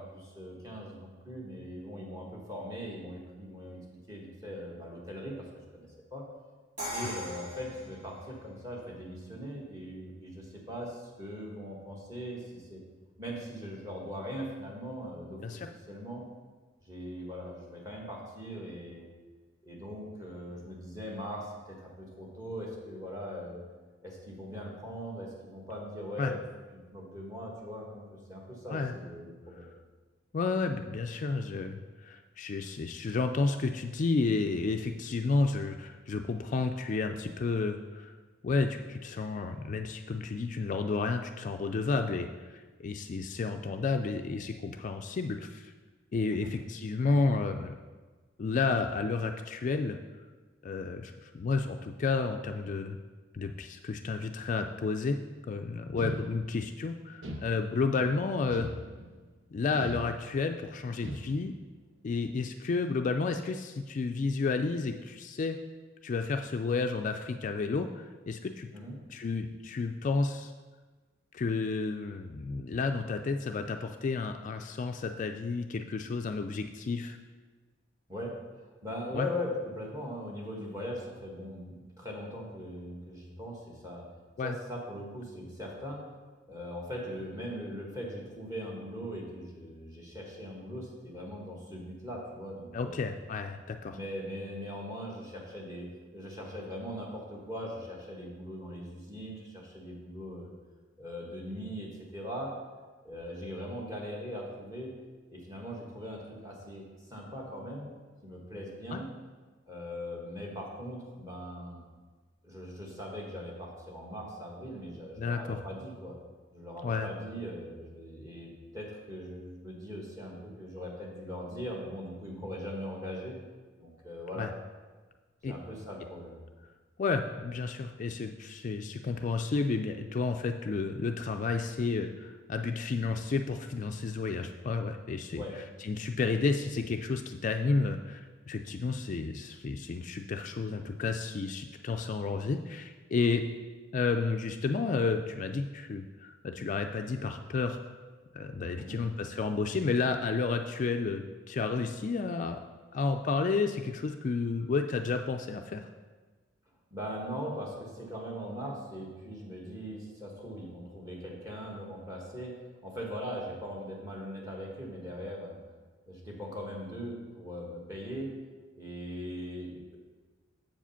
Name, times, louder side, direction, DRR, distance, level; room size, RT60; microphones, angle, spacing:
voice 1, 0.0-5.4 5.7-6.2 6.9-12.8 13.2-15.6 15.9-16.2 16.8-19.0 19.6-23.6 24.0-26.4 26.9-29.7 46.3-46.5 58.0-58.1 68.7-68.9 78.1-78.3 78.8-84.0 84.4-86.0 86.5-93.1 93.9-100.5 101.0-102.5 103.0-104.9 105.3-106.8 107.1-107.9 108.2-109.1 109.7-111.8 112.4-116.1 116.5-123.4 123.8-124.5 125.5-126.4 135.4-135.5 148.8-149.0 156.9-162.6 162.8-165.6 166.1-168.3 168.7-170.0, equal, 20° right, -2 dB, 1.5 m, -40 dB
Crash cymbal, 6.8-8.7, equal, 40° right, 2.2 m, -39 dB
voice 2, 30.3-38.1 38.4-45.7 46.1-47.7 48.4-50.0 50.6-53.0 53.3-55.2 55.5-58.7 59.5-61.5 62.0-65.6 66.0-68.7 69.1-70.5 71.3-77.2 79.1-79.3 84.4-84.6 92.7-94.0 108.9-109.0 115.2-115.6 116.8-117.1 124.4-124.5 125.4-125.5 127.0-135.4 135.8-143.4 143.9-148.0 148.3-152.6 152.9-155.9, left 4 dB, 40° left, 6 dB, 0.3 m, -31 dB
Heavily-muted guitar thumps, 56.0-56.7 57.2-58.0 58.5-59.3 59.8-60.6 61.0-61.6, right 1 dB, 70° right, 1.0 m, -40 dB
7.4 x 4.9 x 5.7 m, 1.3 s
head